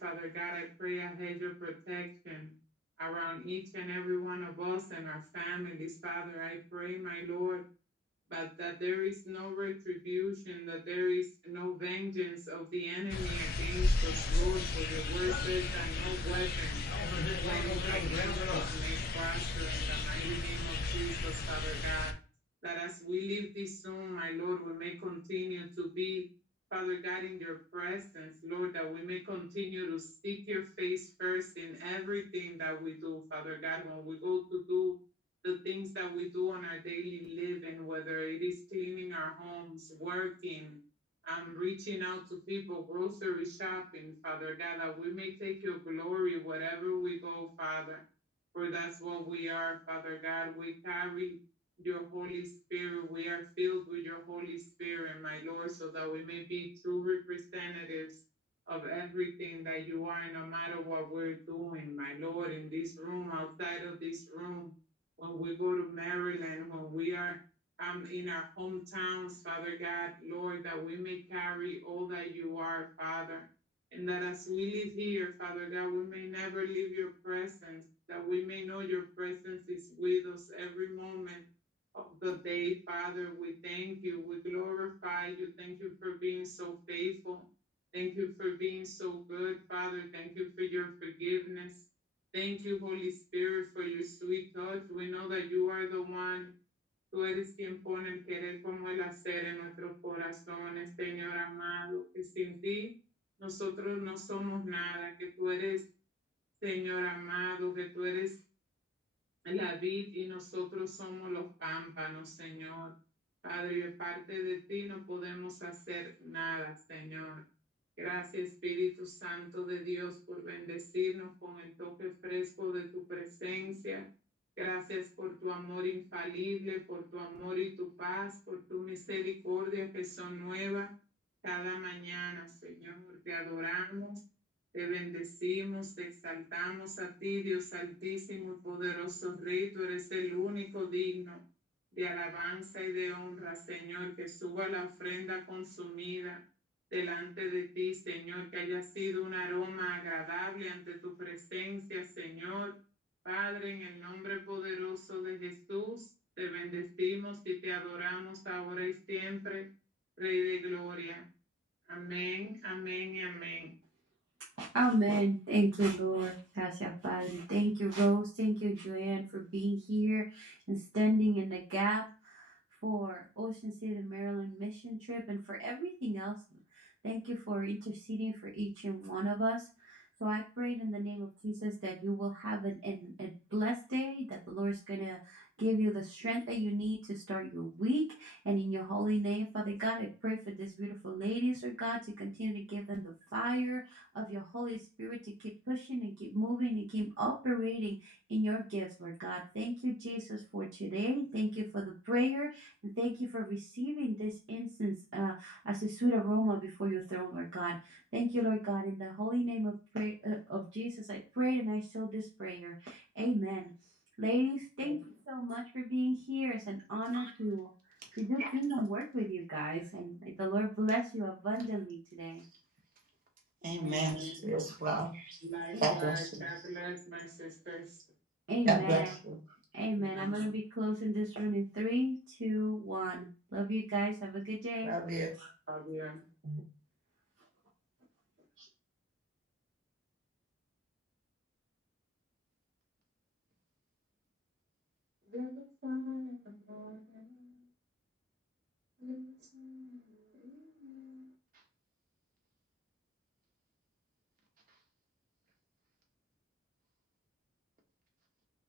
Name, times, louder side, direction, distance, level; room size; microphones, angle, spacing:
voice 1, 0.0-2.5 3.0-7.6 8.3-16.8 17.4-22.2 22.6-26.2 26.7-34.9 35.4-40.8 41.2-48.0 48.5-51.4 51.8-58.1 58.7-64.7 65.2-67.4 67.8-73.4 73.9-77.8 78.1-81.4 81.9-87.4 87.9-91.7 92.3-96.5 97.1-102.9 103.4-105.8 106.6-108.3 109.4-112.9 113.4-117.4 118.0-124.1 124.6-130.9 131.4-134.2 134.7-141.4 141.9-146.4 146.9-152.7 153.2-156.1 156.4-159.6 160.2-161.3 161.9-163.7 214.8-215.0 223.8-224.3 225.4-228.0 230.0-230.3 235.7-236.2 245.3-247.5 249.0-251.3, left 1 dB, 60° right, 2.0 m, -38 dB
sound 1, 13.1-22.1, left 3 dB, 50° left, 0.4 m, -34 dB
voice 2, 164.6-172.6 172.8-176.4 176.7-195.3 195.7-213.7 214.2-217.7 218.2-222.4 225.7-225.9 228.5-229.2 229.7-234.9 235.4-235.5 236.4-236.6 238.6-238.7, right 1 dB, 80° right, 0.8 m, -34 dB
voice 3, 223.6-224.2 224.4-225.4 225.8-226.4 228.7-229.4 234.8-235.3, right 2 dB, 45° right, 0.9 m, -32 dB
5.5 x 2.5 x 2.3 m
head